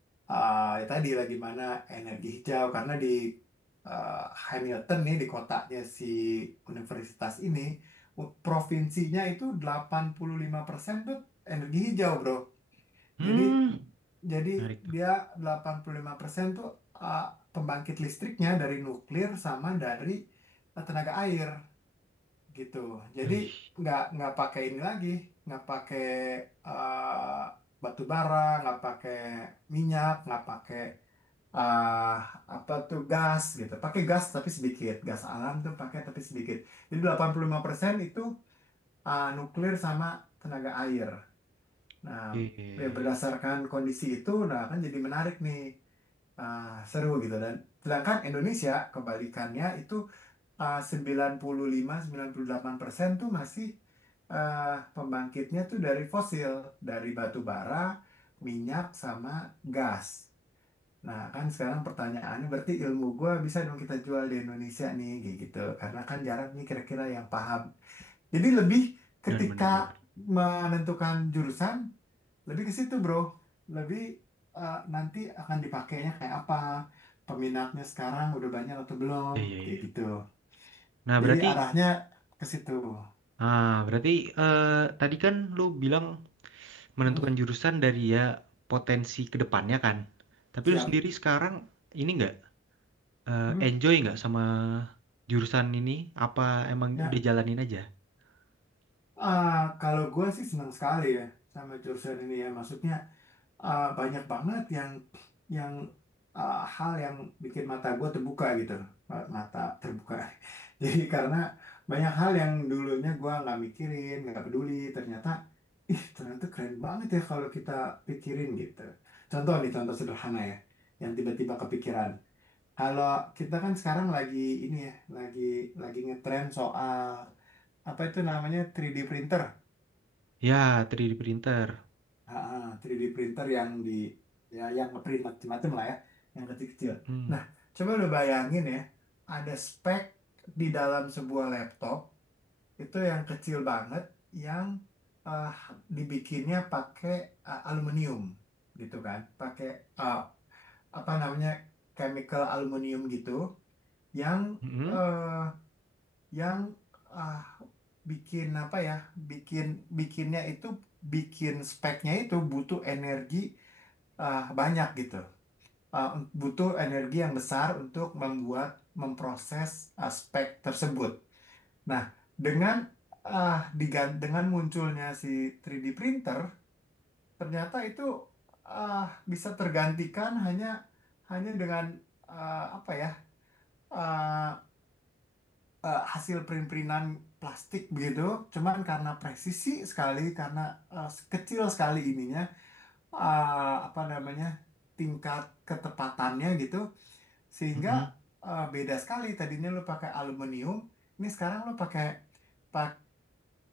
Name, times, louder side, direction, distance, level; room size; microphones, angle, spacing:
voice 1, 0.3-3.3 3.8-12.5 13.2-13.6 14.2-20.3 20.8-21.7 22.5-27.6 27.8-31.0 31.5-38.4 39.1-41.2 42.0-42.5 42.8-45.7 46.4-50.3 50.6-53.7 54.3-58.0 58.4-60.2 61.0-68.9 69.2-71.9 72.5-73.3 73.7-74.2 74.5-80.3 80.6-80.8 81.2-82.1 82.4-83.1 87.1-87.3 90.7-90.9 93.5-93.7 96.9-97.2 99.2-103.1 103.6-105.9 106.3-115.4 115.9-120.6 121.0-122.2 122.8-127.3 127.9-129.5 132.3-134.2 134.5-136.0 136.4-137.0 137.3-137.5 137.8-138.9 139.3-140.1 140.5-142.1 142.8-144.8 145.3-148.4 148.8-151.6 152.0-153.5 154.1-154.6 154.8-155.6 156.3-156.8 157.1-157.6 158.0-163.9 164.2-165.3 165.9-171.2 171.5-171.6 171.9-172.1 172.4-172.9 173.2-176.5 177.4-178.3 178.7-180.8 181.3-182.0 182.3-183.2 183.9-184.6 185.8-194.6 195.0-197.2 197.5-198.1 198.4-200.9 201.2-202.2 202.7-202.9, left 2 dB, 15° left, 0.5 m, -32 dB
voice 2, 13.2-13.8 14.6-14.7 23.2-23.4 42.3-43.0 69.3-69.7 79.4-79.8 81.1-81.6 83.4-88.4 88.7-90.1 90.5-91.7 91.9-92.3 93.3-94.9 95.3-97.9 130.4-131.8 137.1-137.3 154.6-155.0 197.8-198.1, right 4 dB, 80° right, 0.6 m, -28 dB
9.0 x 3.2 x 4.7 m
head